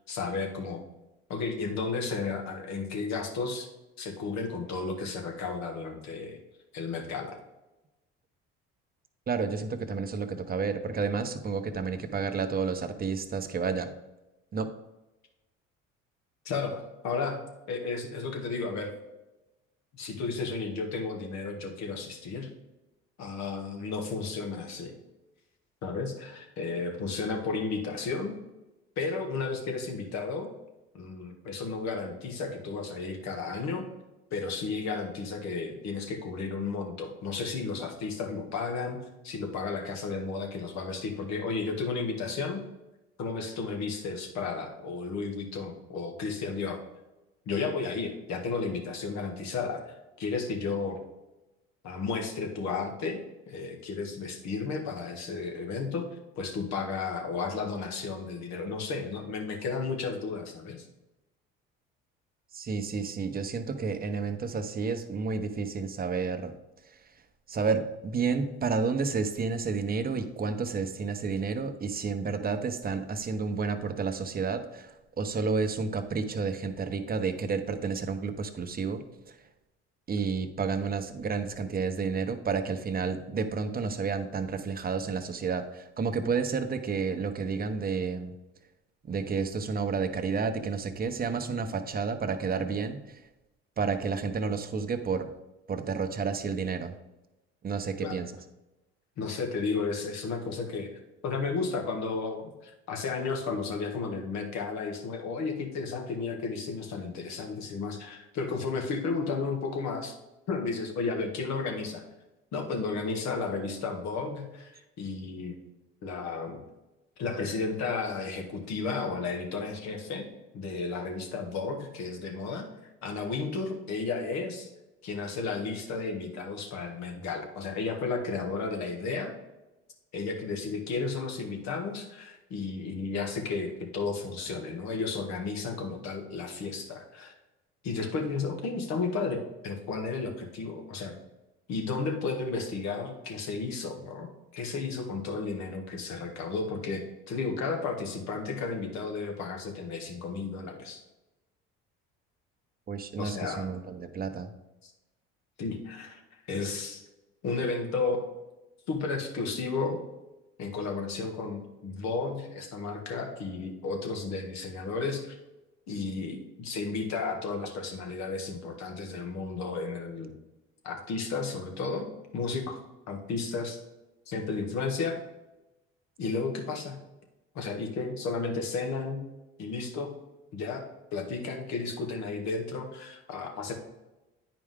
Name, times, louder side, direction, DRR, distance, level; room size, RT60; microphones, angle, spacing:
voice 1, 0.1-0.8 1.3-3.7 4.0-6.4 6.7-7.4 16.4-18.9 19.9-22.5 23.2-24.9 25.8-28.3 29.0-30.5 30.9-33.8 34.3-39.0 39.2-42.6 43.2-46.8 47.4-51.0 51.8-56.0 56.4-60.9 98.0-98.2 99.2-100.9 101.2-110.2 110.5-112.0 112.5-115.5 116.0-116.6 117.2-122.7 123.0-124.7 125.0-129.3 130.1-137.3 137.8-141.1 141.7-151.0 153.2-153.7 154.8-154.9 155.6-156.2 156.5-157.0 157.4-158.3 158.9-160.0 160.6-165.4 165.9-170.3 170.8-172.1 172.3-172.8 173.1-173.8 174.3-175.2 176.2-177.0 177.5-179.2 179.6-180.1 180.5-180.8 181.1-183.7, left 4 dB, 65° left, 3 dB, 1.7 m, -33 dB
voice 2, 9.3-13.9 14.5-14.7 62.5-66.5 67.5-79.4 80.1-88.3 89.1-93.2 93.8-95.3 95.7-96.9 97.6-98.3 152.9-154.5, right 5 dB, 30° right, 7 dB, 0.9 m, -31 dB
9.4 x 4.9 x 3.6 m, 1.0 s
supercardioid pair, 75°, 30 cm